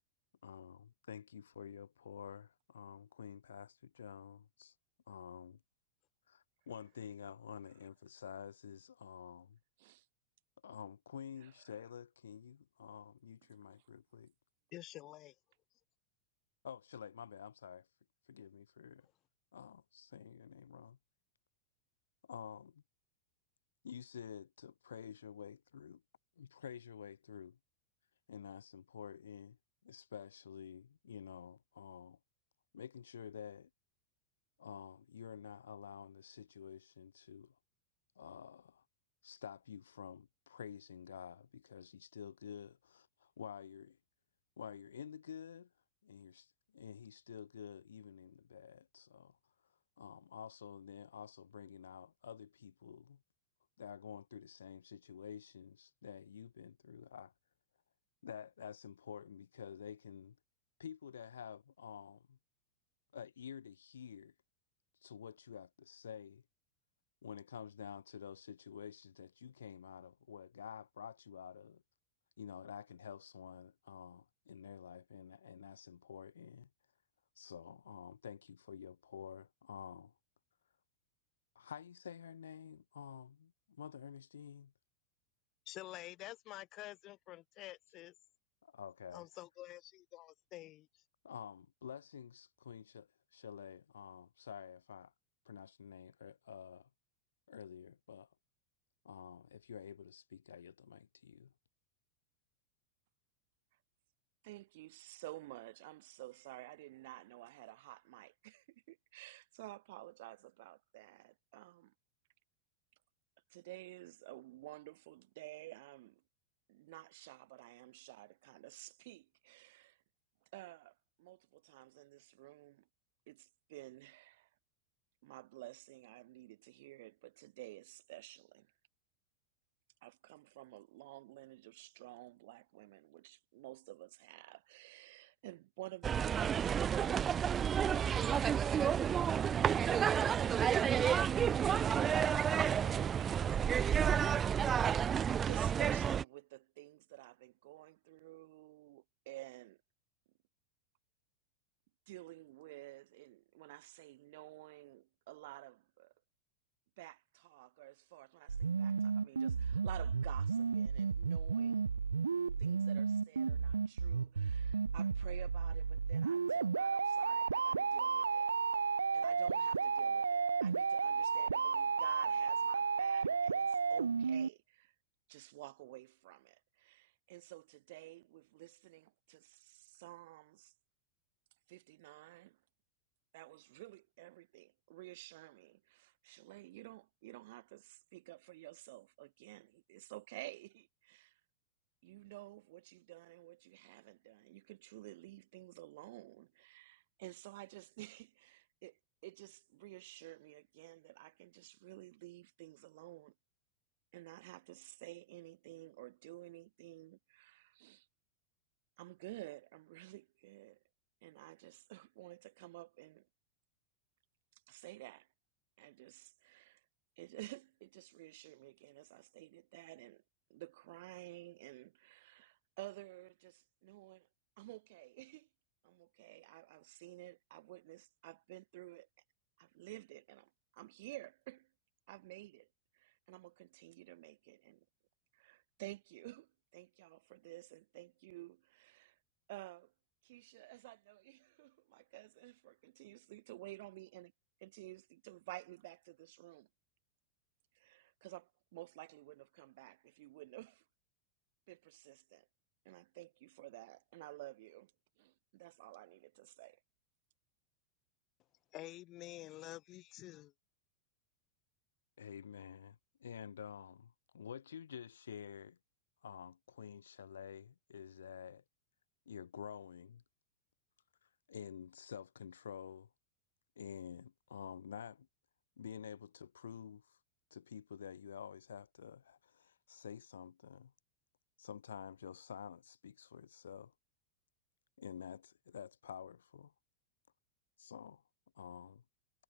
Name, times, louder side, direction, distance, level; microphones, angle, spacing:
voice 1, 0.4-4.7 5.1-5.6 6.3-9.6 10.6-14.3 16.6-17.9 18.3-19.1 19.5-21.0 22.3-22.8 23.8-26.0 26.4-27.6 28.3-29.6 29.8-32.2 32.7-33.7 34.6-37.5 38.2-38.8 39.2-44.0 44.6-45.7 46.0-49.4 50.0-53.2 53.8-57.3 58.2-60.4 60.8-62.4 63.1-64.3 65.0-66.4 67.2-71.8 72.4-76.7 77.4-80.1 81.6-84.7 88.6-89.3 91.2-95.1 95.5-96.9 97.5-98.3 99.0-101.5 262.2-265.8 266.2-268.6 269.3-270.2 271.5-273.1 273.8-275.3 275.8-277.2 277.5-280.9 281.6-283.9 285.0-286.7 287.8-288.2 288.5-289.0, left 8 dB, 65° left, 4.1 m, -50 dB
voice 2, 14.7-15.3 85.7-88.1 89.1-90.9 258.7-260.5, left 17 dB, 35° left, 6.6 m, -49 dB
voice 3, 104.4-111.9 113.5-116.2 116.7-120.0 120.5-122.9 123.3-124.5 125.2-128.7 130.0-139.4 142.7-143.9 145.5-149.8 152.1-156.1 157.0-161.9 162.6-168.5 169.1-174.9 175.3-180.7 181.7-182.6 183.3-191.4 192.0-203.3 204.1-208.1 209.0-210.8 211.2-213.3 214.7-215.3 215.8-216.8 217.2-220.2 220.5-224.3 224.6-225.5 225.8-229.1 229.6-231.7 232.1-232.7 232.9-234.8 235.3-239.2 239.5-239.9 240.2-244.3 244.6-246.7 247.7-250.8 251.7-252.5 252.8-254.9 255.2-256.8, right 18 dB, 55° right, 7.9 m, -52 dB
sound 1, 136.0-146.2, right 8 dB, 25° right, 0.3 m, -31 dB
sound 2, 158.5-174.5, right 5 dB, 75° right, 0.8 m, -33 dB
figure-of-eight pair, 90°, 0 cm